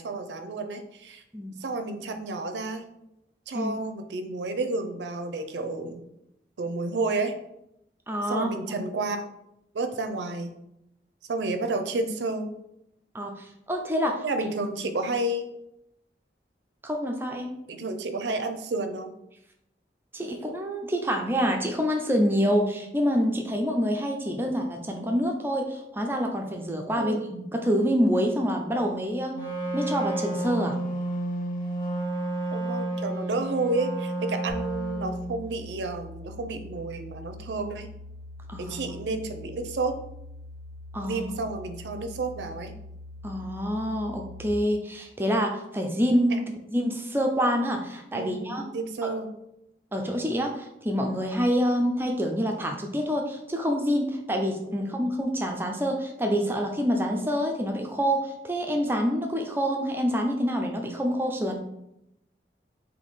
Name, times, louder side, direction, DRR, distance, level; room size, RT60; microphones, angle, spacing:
voice 1, 0.0-1.2 1.6-2.8 3.5-6.0 6.6-7.3 8.3-9.3 9.7-10.5 11.3-12.5 14.2-15.5 17.7-19.1 27.0-27.3 32.5-37.9 38.6-39.9 41.0-42.8 46.3-46.4 48.1-49.3 54.6-55.0, right 2 dB, 85° right, 8 dB, 0.5 m, -31 dB
voice 2, 8.1-8.5 13.1-14.2 16.8-17.5 20.1-29.4 29.7-30.8 38.5-38.8 40.9-41.2 43.2-46.4 46.7-48.6 49.0-49.1 49.9-61.6, equal, 10° right, 2 dB, 0.4 m, -27 dB
Wind instrument woodwind instrument, 29.3-35.3, right 2 dB, 25° left, 0.8 m, -31 dB
sound 1, 34.5-44.5, left 2 dB, 55° left, 0.6 m, -43 dB
3.6 x 2.7 x 3.9 m, 0.82 s
head